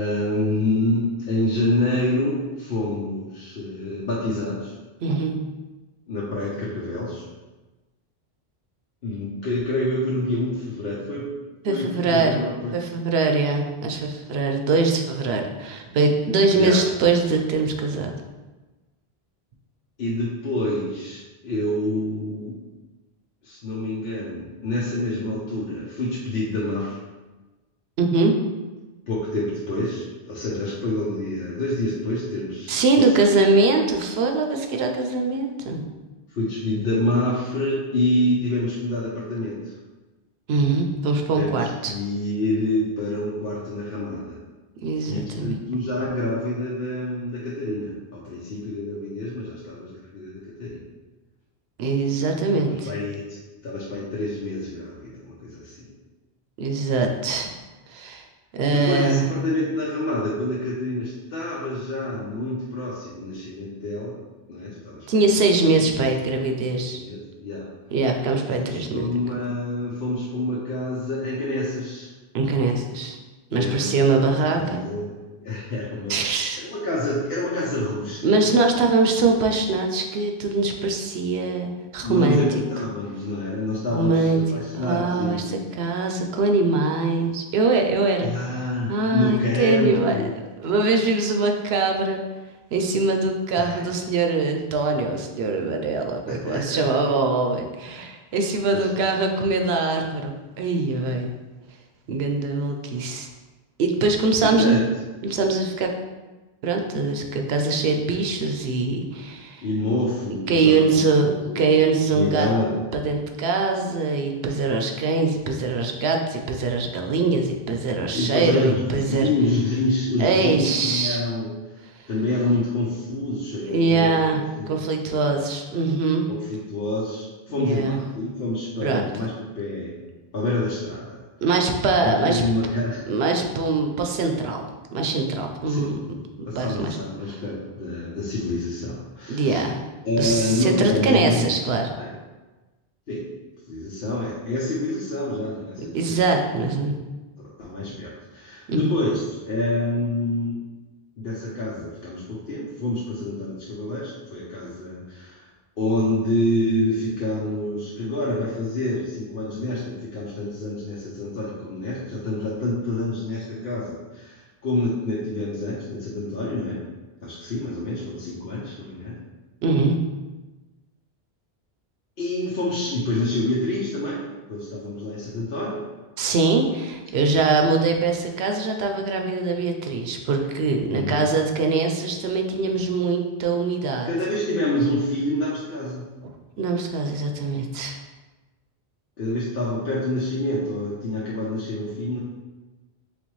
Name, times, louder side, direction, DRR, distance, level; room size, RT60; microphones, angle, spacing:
voice 1, 0.0-4.7 6.1-7.2 9.0-11.3 11.7-12.7 16.5-16.8 20.0-22.6 23.4-27.0 29.1-33.1 36.3-39.7 41.3-44.4 45.1-50.8 52.6-53.4 53.6-55.9 58.7-64.2 64.5-65.4 65.8-65.9 66.7-67.6 68.5-72.1 73.5-73.9 74.2-78.3 82.0-85.5 88.2-90.3 93.5-93.8 96.3-96.9 98.7-99.1 104.4-104.8 109.6-111.7 112.1-112.8 118.1-121.5 122.1-124.7 125.0-125.4 126.3-130.0 130.3-131.2 132.0-133.0 135.7-136.0 136.5-139.6 140.0-141.5 142.0-142.1 143.1-143.2 143.7-146.2 147.6-149.2 149.5-150.6 151.2-155.5 155.8-166.8 167.2-169.2 172.2-174.2 174.5-175.8 180.9-181.2 184.0-186.1 189.2-192.2, left 1 dB, 70° left, -6 dB, 0.9 m, -27 dB
voice 2, 5.0-5.4 11.6-12.4 12.7-18.1 28.0-28.4 32.7-35.8 40.5-41.9 44.8-45.6 51.8-52.9 56.6-57.5 57.9-58.2 58.5-59.3 65.1-67.0 67.9-69.1 72.3-73.2 73.5-74.8 76.1-76.6 78.2-82.4 83.9-84.4 84.7-88.3 88.9-90.2 90.6-92.2 92.7-101.3 102.1-103.3 103.8-104.8 105.2-105.9 106.6-109.6 110.5-112.5 112.9-119.3 120.2-121.2 123.7-126.3 127.5-128.0 128.8-129.0 131.4-132.4 133.1-136.0 136.4-137.0 139.3-139.8 140.2-141.9 145.9-146.9 148.7-148.9 169.6-170.0 176.2-184.1 186.6-188.0, right 3 dB, 75° right, 4 dB, 0.8 m, -22 dB
4.1 x 3.2 x 3.1 m, 1.2 s
omnidirectional pair, 1.1 m